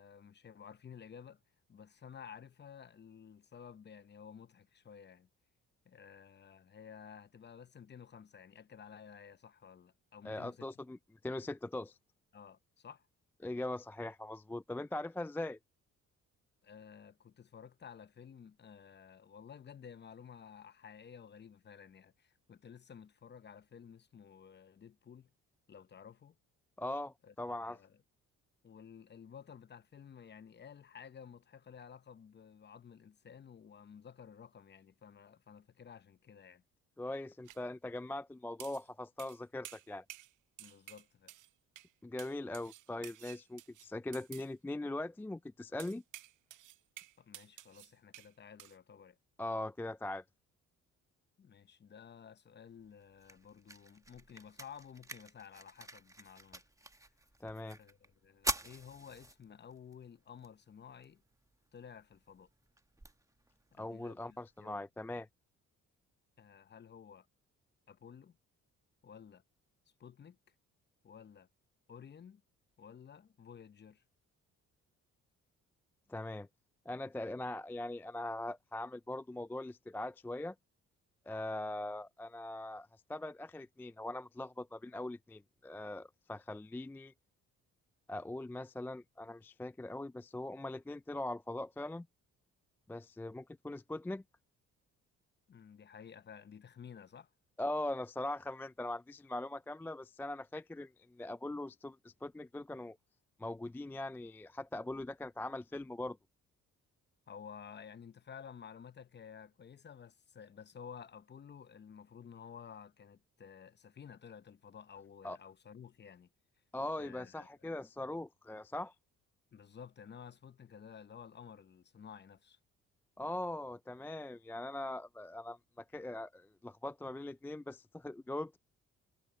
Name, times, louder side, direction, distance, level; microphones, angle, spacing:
voice 1, 0.0-1.4 1.7-5.3 5.9-10.7 12.3-13.1 16.6-25.3 25.7-26.4 27.2-28.0 28.6-36.6 40.6-41.3 47.2-49.2 51.4-56.6 57.8-61.2 61.7-62.5 63.7-64.9 66.4-67.3 67.9-68.4 69.0-69.4 70.0-70.4 71.0-71.5 71.9-72.4 72.8-74.0 95.5-97.3 107.3-116.3 117.0-117.5 119.5-122.6, left 7 dB, 35° left, 0.8 m, -53 dB
voice 2, 10.2-11.0 11.2-12.0 13.4-15.6 26.8-27.8 37.0-40.0 42.0-46.0 49.4-50.2 57.4-57.8 63.8-65.3 76.1-76.5 76.9-80.5 81.3-87.1 88.1-92.1 92.9-94.2 97.6-103.0 103.4-106.2 115.2-115.4 116.7-118.9 123.2-128.6, left 1 dB, 5° left, 0.3 m, -41 dB
sound 1, 37.4-37.6 38.6-38.9 39.2-39.4 39.6-40.3 40.6-41.5 41.8-41.9 42.2-44.5 45.8-48.3 48.6-48.8, right 14 dB, 80° right, 0.9 m, -52 dB
sound 2, 52.7-64.7, right 2 dB, 10° right, 1.1 m, -46 dB
cardioid pair, 90°, 30 cm